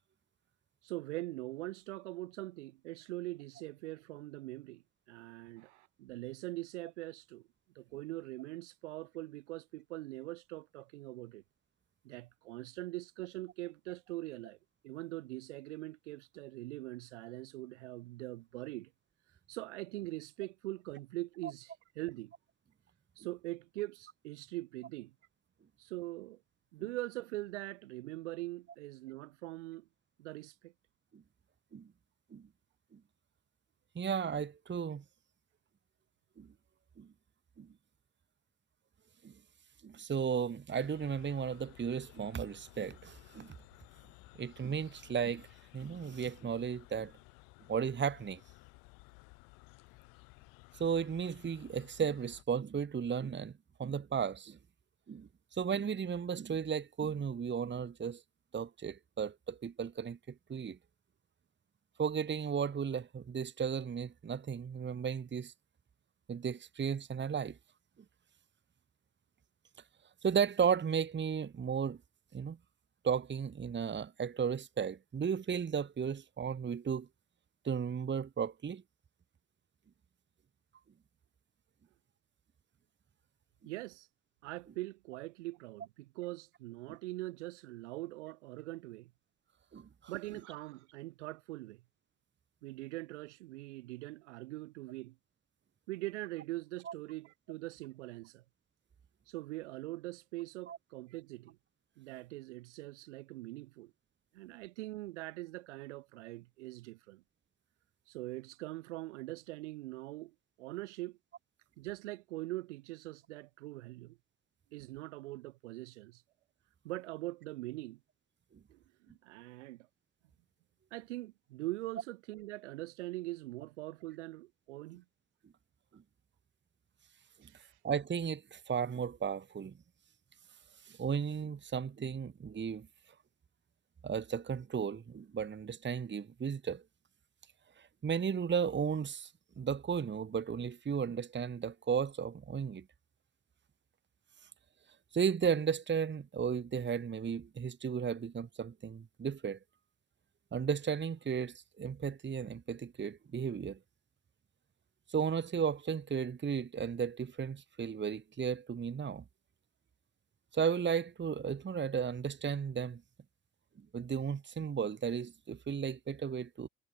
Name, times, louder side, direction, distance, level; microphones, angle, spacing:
voice 1, 0.8-7.4 7.8-11.4 12.0-14.6 14.8-18.9 19.5-22.3 23.2-25.1 25.8-26.4 26.7-29.9 30.2-30.7 83.6-84.1 84.4-89.1 90.1-91.8 92.6-95.2 95.9-98.4 99.3-101.6 102.0-103.9 104.3-107.2 108.1-111.2 111.8-114.2 114.7-116.2 116.8-118.0 118.7-119.9 120.9-125.0 127.4-127.6, right 19 dB, 75° right, 2.0 m, -42 dB
voice 2, 33.9-35.0 36.4-36.5 37.0-37.1 37.6-37.7 39.2-39.3 39.8-43.6 44.4-45.5 45.7-47.1 47.7-48.4 50.7-53.5 53.8-54.6 55.1-58.2 58.5-60.8 62.0-65.5 66.3-67.6 70.2-72.0 72.3-72.6 73.0-77.1 77.6-78.8 89.7-90.1 96.9-97.0 100.7-100.8 127.8-129.7 130.8-132.9 134.0-136.8 137.8-139.3 139.6-142.8 145.1-149.6 150.5-153.8 155.1-159.2 160.5-163.0 163.9-166.7, right 7 dB, 30° right, 1.2 m, -34 dB
sound 1, 40.7-52.4, left 29 dB, 70° left, 6.0 m, -58 dB
figure-of-eight pair, 40°, 35 cm